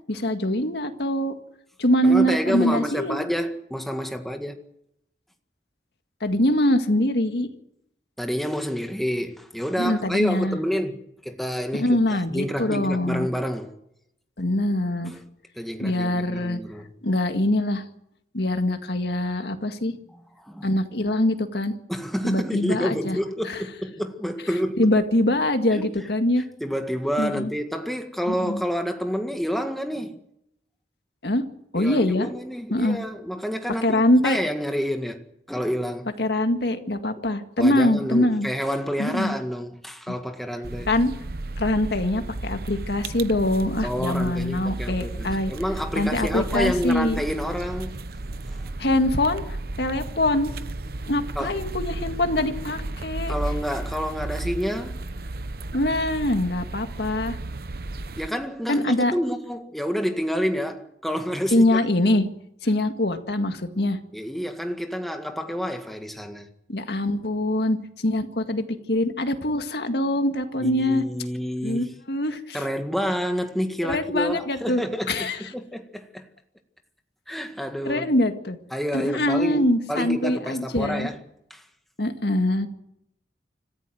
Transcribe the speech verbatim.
Bisa join nggak atau cuman Emang Tega mau sama siapa aja? Mau sama siapa aja? Tadinya mah sendiri. Tadinya mau sendiri. Ya udah, nah, ayo aku temenin. Kita ini hmm, kita nah, jingkrak-jingkrak gitu bareng-bareng. Bener. Kita jingkrak biar nggak inilah, biar nggak kayak apa sih, anak hilang gitu kan, tiba-tiba iya, aja. Tiba-tiba aja gitu kan ya. Tiba-tiba hmm. nanti. Tapi kalau kalau ada temennya hilang nggak nih? Eh? Oh ilang iya ya. Uh-uh. Iya, makanya kan nanti rantai. Saya yang nyariin ya. Kalau hilang pakai rantai nggak apa-apa, tenang, oh, tenang. Kayak hewan peliharaan hmm. dong kalau pakai rantai kan, rantainya pakai aplikasi dong. Ah, oh, jangan pakai aplikasi. Emang aplikasi, aplikasi apa yang ngerantain orang? Handphone, telepon. Ngapain oh. punya handphone nggak dipakai? Kalau nggak kalau nggak ada sinyal? Nah, nggak apa-apa. Ya kan nggak kan ada. Ya udah ditinggalin ya kalau nggak ada sinyal. Sinyal ini. Sinyal kuota maksudnya? Ya, iya kan kita nggak nggak pakai wifi di sana. Ya ampun, sinyal kuota dipikirin ada pulsa dong teleponnya. Ih, uh. Keren banget nih Kila. Keren banget gak tuh? Aduh. Keren gak tuh? Ayo ayo paling paling kita ke pesta pora ya. Uh-uh.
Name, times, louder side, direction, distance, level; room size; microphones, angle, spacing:
voice 1, 0.1-1.3 1.8-3.2 6.2-7.5 9.8-10.6 11.7-13.3 14.4-15.1 15.8-16.6 17.0-17.8 18.3-20.0 20.6-21.7 22.2-23.2 23.5-23.6 24.8-26.4 27.2-27.5 28.3-28.6 31.2-31.4 31.7-32.3 32.7-33.0 33.8-34.4 36.2-38.5 39.0-39.4 40.9-41.1 41.6-45.5 46.0-47.2 48.8-50.5 51.1-53.3 55.7-57.4 58.7-59.1 61.5-62.3 62.6-64.0 66.7-67.8 68.0-71.0 71.6-72.6 73.8-74.8 75.1-75.4 77.8-78.6 78.9-81.1 82.0-82.7, left 1 dB, 70° left, 1.9 m, -23 dB
voice 2, 2.0-4.6 8.2-11.9 12.3-13.7 15.0-15.2 15.6-16.9 20.1-20.7 21.9-24.9 25.7-25.9 26.6-30.2 31.8-36.1 37.6-40.9 43.8-47.9 48.4-48.7 51.3-51.6 53.3-55.0 58.1-61.8 64.1-66.5 70.6-71.9 72.5-76.2 77.3-78.0 78.7-81.2 81.5-81.6, equal, ahead, 1.8 m, -29 dB
High St Kensington - Birds singing, 40.6-58.3, right 2 dB, 55° right, 0.8 m, -33 dB
26.0 x 14.5 x 7.8 m
head